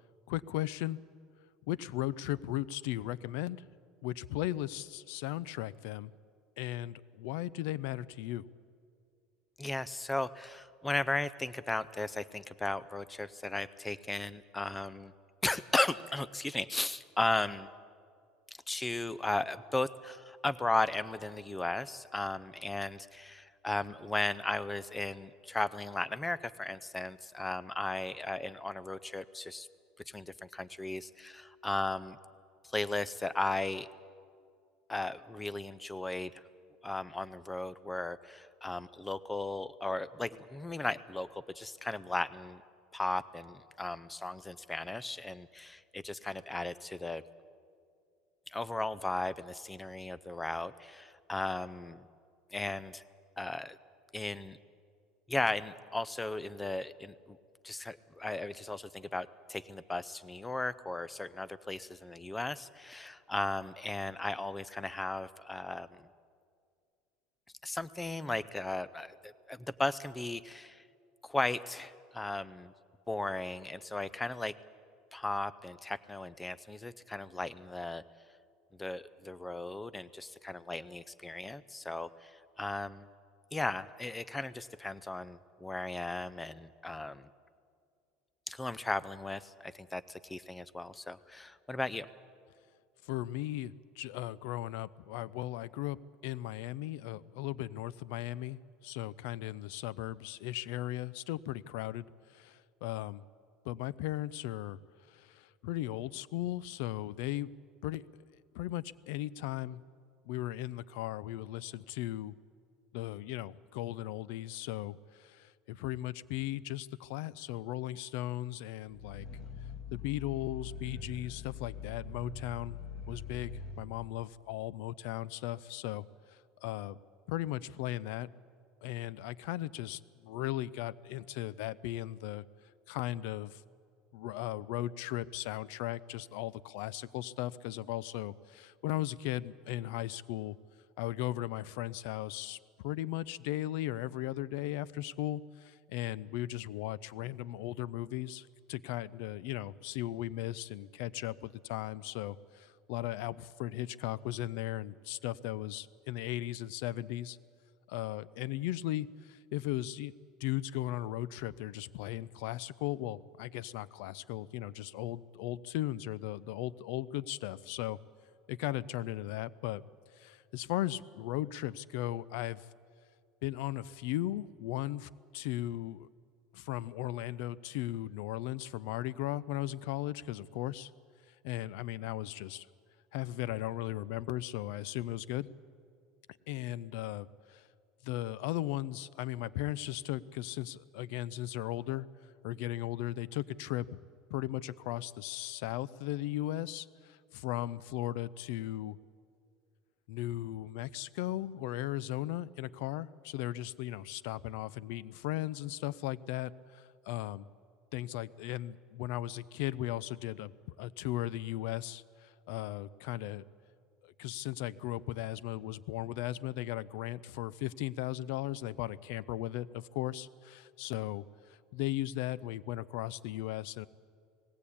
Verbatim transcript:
Quick question, which road trip routes do you recommend? Which playlists soundtrack them? And why do they matter to you? Yeah, so whenever I think about this, I think about road trips that I've taken. Um, oh, excuse me. Um, to uh, both abroad and within the U S. Um, and um, when I was in traveling in Latin America, for instance, um, I uh, in on a road trip just between different countries. Um, Playlists that I uh, really enjoyed um, on the road were um, local, or like maybe not local, but just kind of Latin pop and um, songs in Spanish, and it just kind of added to the overall vibe and the scenery of the route. Um, and uh, in yeah, and also in the in just ki- I, I would just also think about taking the bus to New York or certain other places in the U S. Um, and I always kind of have um, something like uh, uh, the bus can be quite um, boring, and so I kind of like pop and techno and dance music to kind of lighten the the the road and just to kind of lighten the experience. So um, yeah, it, it kind of just depends on where I am and um, who I'm traveling with. I think that's a key thing as well. So, what about you? For me, j- uh, growing up, I, well, I grew up in Miami, uh, a little bit north of Miami, so kind of in the suburbs-ish area, still pretty crowded. Um, but my parents are pretty old school, so they pretty pretty much any time we were in the car, we would listen to the you know golden oldies. So it pretty much be just the class, so Rolling Stones and like the Beatles, Bee Gees, stuff like that. Motown was big. My mom loved all Motown stuff, so uh, pretty much playing that. And I kind of just really got into that being the kind of r- uh, road trip soundtrack, just all the classical stuff. Because I've also, when I was a kid in high school, I would go over to my friend's house pretty much daily or every other day after school, and we would just watch random older movies to kind of, you know, see what we missed and catch up with the time. So a lot of Alfred Hitchcock was in there and stuff that was in the eighties and seventies. Uh, and it usually, if it was y- dudes going on a road trip, they're just playing classical. Well, I guess not classical, you know, just old old tunes or the the old old good stuff. So it kind of turned into that. But as far as road trips go, I've been on a few. One f- to from Orlando to New Orleans for Mardi Gras when I was in college, because of course. And I mean, that was just half of it I don't really remember, so I assume it was good. And uh, the other ones, I mean, my parents just took, because since, again, since they're older or getting older, they took a trip pretty much across the south of the U S from Florida to New Mexico or Arizona in a car. So they were just, you know, stopping off and meeting friends and stuff like that. Um, Things like, and when I was a kid, we also did a, a tour of the U S, uh, kind of, because since I grew up with asthma, was born with asthma, they got a grant for fifteen thousand dollars. They bought a camper with it, of course. So they used that. We went across the U S and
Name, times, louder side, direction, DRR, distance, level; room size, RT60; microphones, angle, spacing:
voice 1, 0.3-1.0 1.7-3.7 4.0-6.1 6.6-8.4 93.0-96.0 96.2-103.2 103.6-104.8 105.1-107.5 107.8-108.1 108.5-109.8 110.3-112.3 112.9-119.3 119.9-122.8 123.1-127.0 127.3-128.3 128.8-132.4 132.9-133.6 134.1-140.6 141.0-157.4 157.9-160.1 160.4-168.0 168.5-169.8 170.1-172.7 173.4-176.1 176.5-180.9 181.4-182.7 183.1-185.5 186.5-187.7 188.0-192.1 192.4-193.9 194.3-199.0 200.1-207.5 207.9-213.4 214.0-223.9, left 15 dB, 75° left, 20 dB, 0.4 m, -37 dB
voice 2, 9.6-15.1 15.4-17.7 18.7-29.7 30.1-32.2 32.6-33.9 34.9-36.4 36.8-42.6 42.9-47.2 48.5-52.0 52.5-53.0 53.4-53.8 54.1-54.6 55.3-57.4 57.6-66.1 67.6-70.8 71.2-72.7 73.1-74.5 75.1-78.0 78.8-82.3 82.6-83.1 83.5-87.3 88.5-92.1, left 2 dB, 10° left, 16 dB, 0.5 m, -36 dB
Growling, 118.9-123.8, left 5 dB, 35° left, 2.1 m, -43 dB
19.5 x 17.5 x 8.5 m, 2.2 s
cardioid pair, 150°, 0 cm